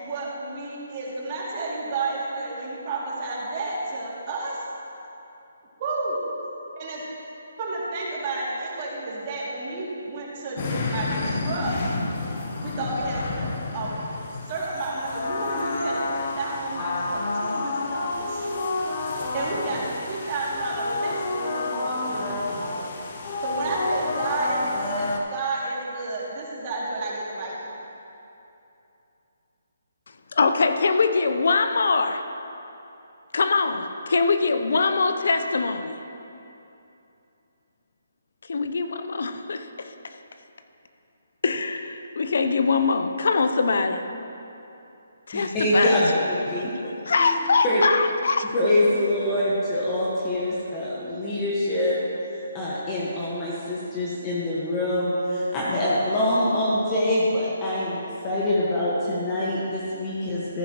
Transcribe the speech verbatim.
what we is, when I tell you guys, when you prophesied that to us, woo! And then, come to think about it, it wasn't just that. When we went to my truck, we thought we had a certain amount of money. We had to put down on my truck two hundred dollars. And we got three thousand dollars less than we wanted. So when I say God is good, God is good, this is our joy. I get the right. Okay, can we get one more? Come on. Can we get one more testimony? Can we get one more? We can't get one more. Come on, somebody. Testify. Praise, praise the Lord to all tiers of leadership uh, and all my sisters in the room. I've had a long, long day, but I am excited about tonight. This week has been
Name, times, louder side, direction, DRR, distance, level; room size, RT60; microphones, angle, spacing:
voice 1, 0.0-4.6 5.8-6.2 6.8-7.0 7.6-11.8 12.6-13.5 13.7-14.0 14.5-18.5 19.3-22.8 23.4-27.5, right 2 dB, 30° right, -6 dB, 2.6 m, -31 dB
sound 1, 10.6-25.2, left 3 dB, 45° left, 1.0 m, -29 dB
voice 2, 30.3-32.3 33.3-36.0 38.5-40.1 41.4-44.1 45.3-46.0 46.5-46.7 47.1-48.5, left 4 dB, 65° left, 8 dB, 0.6 m, -23 dB
voice 3, 45.3-46.7 47.2-47.8 48.5-52.0 52.3-60.6, left 1 dB, 20° left, -7 dB, 1.4 m, -25 dB
14.5 x 9.8 x 3.0 m, 2.8 s
hypercardioid pair, 160°, 0 cm